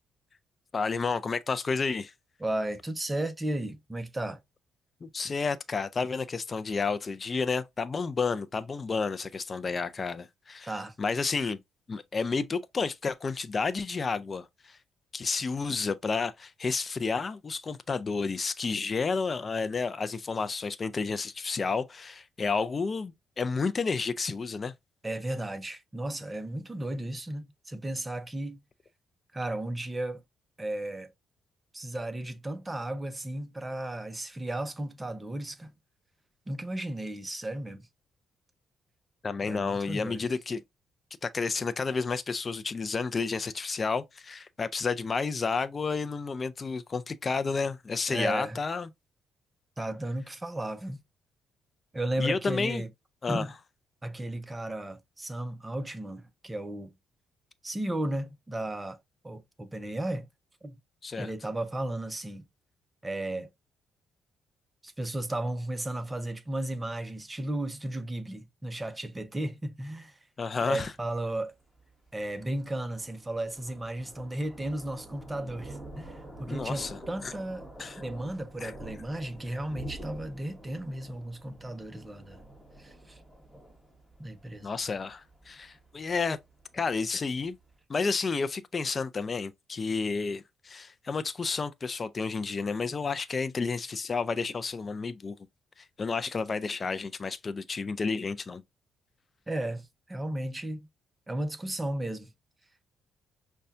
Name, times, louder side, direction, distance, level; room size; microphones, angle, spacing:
voice 1, 0.7-2.1 5.0-10.7 11.0-11.6 11.9-14.8 15.1-24.7 39.2-40.6 41.2-48.9 52.2-52.8 53.2-53.5 61.0-61.3 70.4-70.9 76.5-77.3 77.8-78.0 78.6-78.7 84.6-86.4 86.7-87.6 87.9-95.4 95.8-98.6, left 4 dB, 35° left, 0.4 m, -31 dB
voice 2, 2.4-4.4 10.7-10.9 25.0-28.6 29.3-30.2 30.6-31.1 31.7-35.7 36.5-37.9 39.4-40.2 48.1-48.6 49.8-51.0 51.9-52.9 53.3-53.5 54.0-56.9 57.6-59.0 59.2-60.3 60.6-60.7 61.2-62.4 63.0-63.5 64.8-70.2 70.6-71.5 72.1-77.7 78.0-82.4 82.8-83.2 84.2-84.7 99.5-100.9 101.3-102.3, right 1 dB, 15° right, 0.7 m, -34 dB
Thunder, 70.9-87.7, right 1 dB, ahead, 1.3 m, -48 dB
5.4 x 2.2 x 2.5 m
cardioid pair, 90°, 0 cm